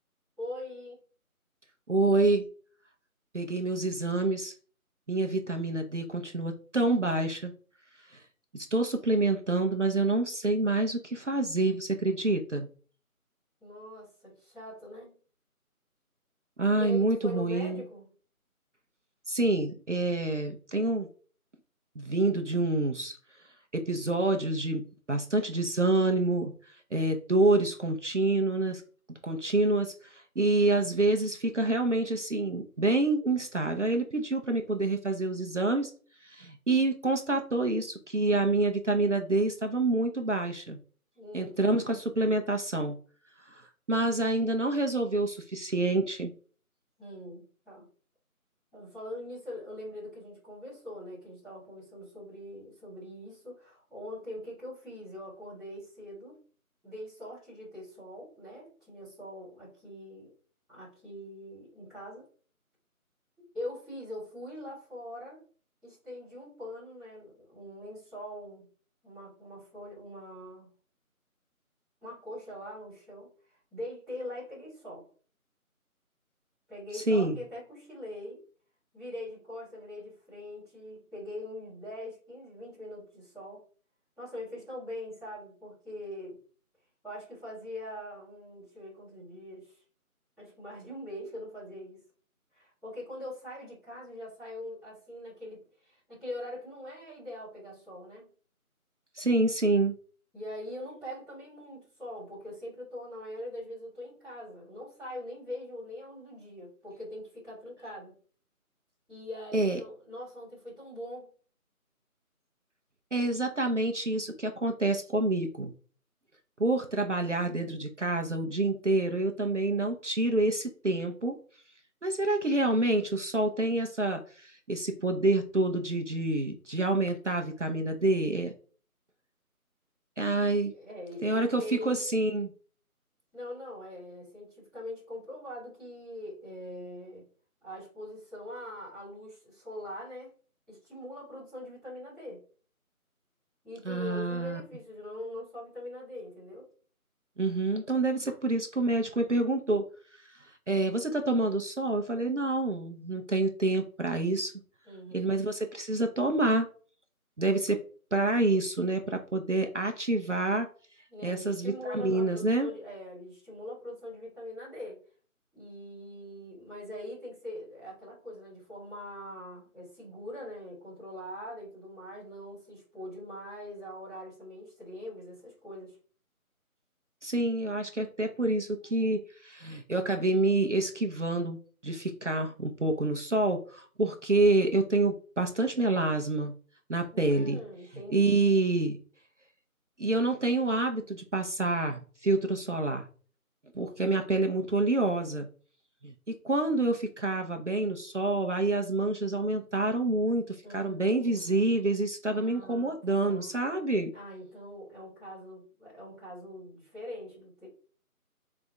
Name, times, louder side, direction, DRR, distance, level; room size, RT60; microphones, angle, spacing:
voice 1, 0.4-1.0 13.6-15.2 16.8-18.1 41.1-41.9 47.0-47.9 48.7-56.4 56.8-60.3 60.7-62.3 63.4-65.4 65.8-68.7 69.0-70.7 72.0-73.3 73.7-75.1 76.7-78.4 78.9-83.7 84.2-86.4 87.0-89.8 90.4-92.0 92.5-98.3 100.3-108.2 109.1-111.3 130.7-132.1 133.3-137.3 137.6-140.3 140.7-142.4 143.6-146.7 148.2-148.3 154.8-155.4 161.1-165.0 165.5-176.0 187.1-188.4 200.6-201.5 202.3-203.6 204.1-207.7, left 1 dB, ahead, -16 dB, 1.0 m, -42 dB
voice 2, 1.9-2.5 3.3-4.5 5.1-7.5 8.1-8.2 8.5-12.7 16.6-17.8 19.3-21.1 22.0-23.1 23.7-28.8 29.2-35.9 36.2-40.8 41.3-43.0 43.5-46.3 76.9-77.4 99.2-99.9 109.5-109.8 113.1-115.7 116.6-121.3 122.0-128.5 130.2-130.7 131.2-132.5 143.8-144.6 147.4-149.9 150.2-154.5 155.1-156.7 157.4-157.8 158.1-160.7 161.2-162.7 177.2-186.5 186.9-187.6 188.1-189.0 190.0-193.1 193.7-195.5 196.0-204.1, right 2 dB, 55° right, 5 dB, 0.6 m, -27 dB
4.1 x 3.5 x 3.4 m, 0.41 s
figure-of-eight pair, 175°, 44 cm